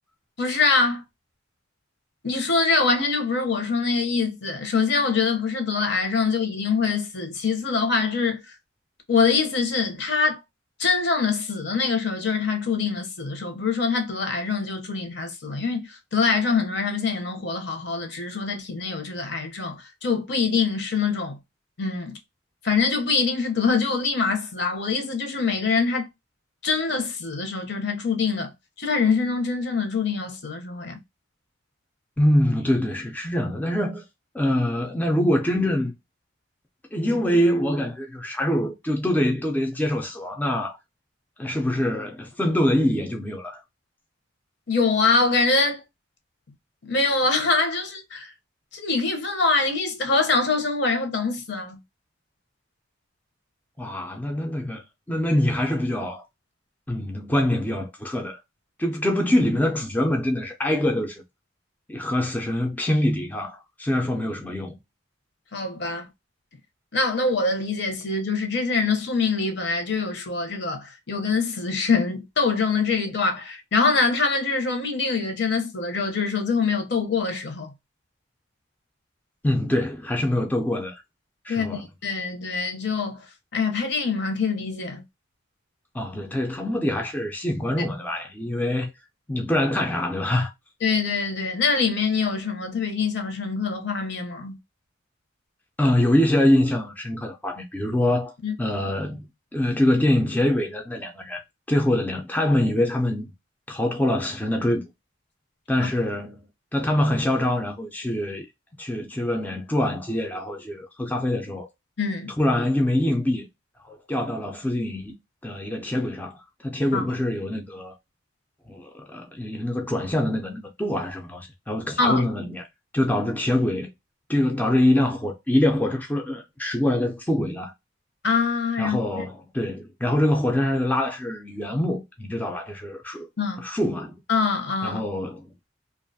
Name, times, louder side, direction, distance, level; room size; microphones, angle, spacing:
voice 1, 0.4-1.0 2.2-8.4 9.1-10.4 10.8-21.4 21.8-22.2 22.6-26.1 26.6-28.5 28.8-31.0 44.7-45.8 46.8-48.3 48.7-51.8 65.5-66.1 66.9-77.7 81.5-83.2 83.5-85.0 90.8-94.6 98.4-98.5 105.8-105.9 112.0-112.3 116.9-117.1 122.0-122.2 128.2-129.2 133.4-133.6 134.3-135.0, left 4 dB, 60° left, 0.7 m, -24 dB
voice 2, 32.2-34.0 34.3-35.9 36.9-40.8 41.4-43.6 53.8-54.8 55.1-56.2 56.9-58.4 58.8-61.2 61.9-64.8 79.4-81.0 81.4-81.9 85.9-88.9 89.3-90.5 95.8-98.3 98.6-101.4 101.7-103.3 103.7-104.9 105.7-106.4 106.7-108.5 108.8-111.7 112.4-113.5 113.8-115.1 115.4-118.0 118.7-122.7 122.9-123.9 124.3-127.7 128.8-133.3 133.6-134.2 134.8-135.5, left 1 dB, 10° left, 0.3 m, -24 dB
2.5 x 2.3 x 2.6 m
head